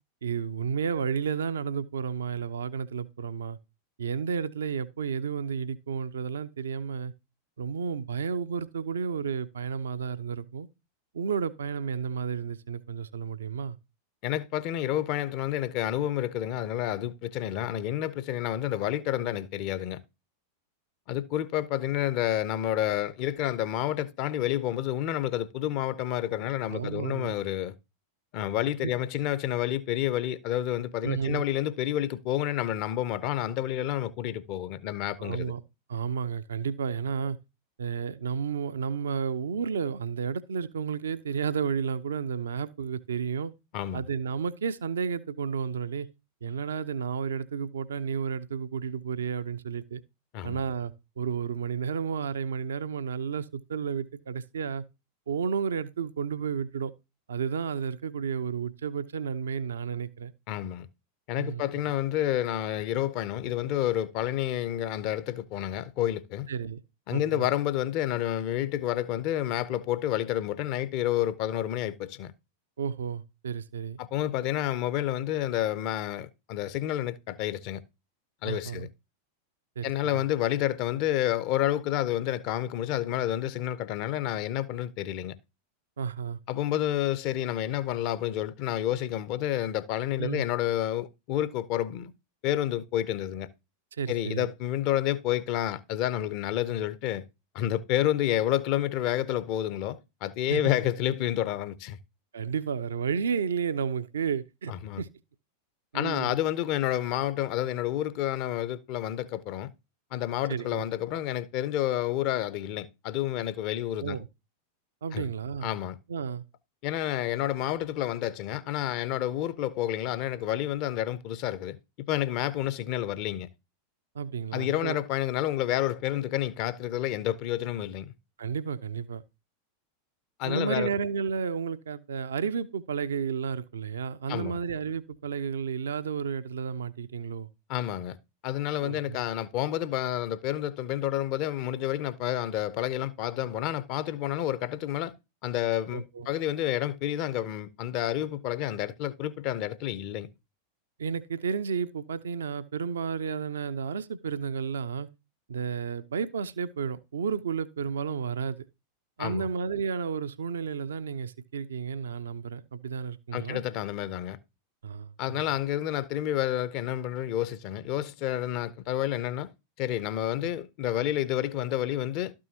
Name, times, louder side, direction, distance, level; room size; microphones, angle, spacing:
voice 1, 0.2-3.6 4.0-7.1 7.6-10.7 11.1-13.8 26.7-27.3 28.8-28.9 31.0-31.4 35.2-35.6 35.9-37.4 37.8-43.5 43.9-46.1 46.4-50.0 50.4-54.8 55.3-56.9 57.3-60.3 61.4-61.6 66.5-66.8 67.1-67.5 72.8-74.0 78.4-78.9 79.8-79.9 80.1-80.2 86.0-86.4 90.2-90.4 94.0-94.5 100.5-100.7 102.3-104.7 105.0-105.1 105.9-106.4 110.5-110.8 114.0-114.3 115.0-115.7 116.1-116.4 124.1-125.0 128.4-129.2 130.4-137.5 138.8-139.2 145.9-146.3 151.0-155.1 155.5-158.6 159.2-163.6 164.8-165.6, right 6 dB, 65° right, 0.5 m, -32 dB
voice 2, 14.2-20.0 21.1-27.8 28.3-35.5 43.7-44.0 50.3-50.6 60.5-60.9 61.3-66.5 67.1-72.3 74.0-77.8 78.4-78.9 79.8-85.4 86.5-92.1 92.4-93.5 94.1-97.2 97.5-102.0 104.7-105.0 105.9-109.7 110.1-114.2 115.1-115.2 115.6-116.0 116.8-121.8 122.1-123.5 124.5-128.1 130.4-130.9 134.3-134.6 137.7-138.2 138.4-145.1 145.4-150.3 159.2-159.5 163.3-164.4 165.2-169.5 169.8-172.3, left 12 dB, 45° left, 0.6 m, -29 dB
12.0 x 6.2 x 2.8 m
figure-of-eight pair, 90°, 0 cm